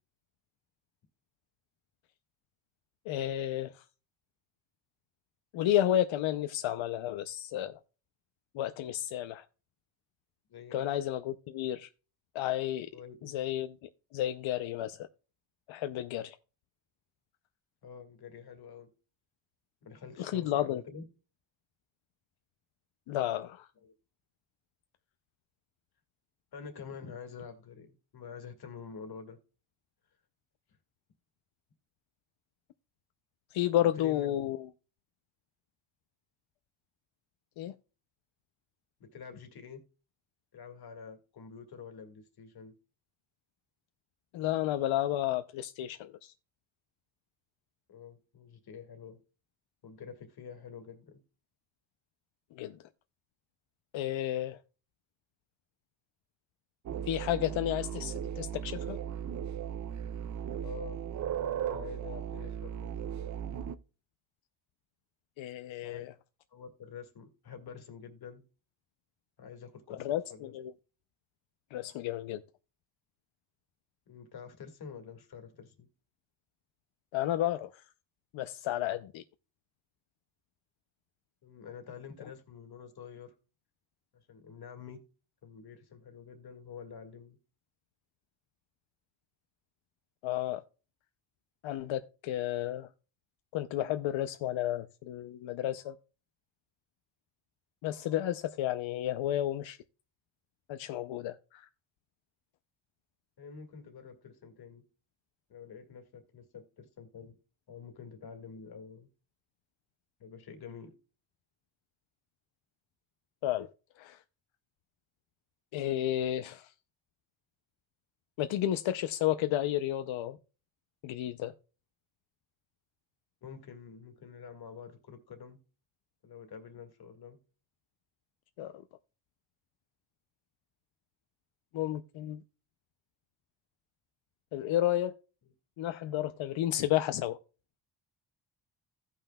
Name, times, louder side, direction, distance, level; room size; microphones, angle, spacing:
voice 1, 3.1-3.8 5.5-7.8 8.5-9.4 10.7-11.9 12.3-12.9 13.2-13.7 14.1-15.1 15.7-16.4 20.2-20.8 23.1-23.7 33.5-34.7 37.6-37.7 44.3-46.3 52.5-52.8 53.9-54.6 57.1-59.0 65.4-66.1 69.9-70.7 71.7-72.4 77.1-77.8 78.3-79.2 90.2-90.6 91.6-92.9 93.5-95.9 97.8-99.8 100.7-101.7 113.4-113.7 114.0-114.2 115.7-116.7 118.4-120.4 121.0-121.5 128.6-128.8 131.7-132.4 134.5-135.1 135.8-137.4, left 12 dB, 85° left, 0.6 m, -32 dB
voice 2, 10.5-11.0 12.9-13.4 17.8-18.9 19.8-21.0 23.8-23.9 26.5-29.4 33.9-34.5 39.0-39.8 40.5-42.7 47.9-49.2 49.8-51.2 60.6-61.0 61.4-62.9 65.8-66.0 66.5-68.4 69.4-70.5 74.1-75.9 81.4-83.3 84.3-85.0 85.4-87.4 103.4-104.8 105.5-107.4 107.7-109.1 110.2-110.9 123.4-125.6 126.2-127.4, left 6 dB, 55° left, 1.9 m, -47 dB
sound 1, 56.9-63.8, right 9 dB, 40° right, 0.4 m, -37 dB
16.5 x 5.6 x 2.2 m
wide cardioid pair, 165°, 45 cm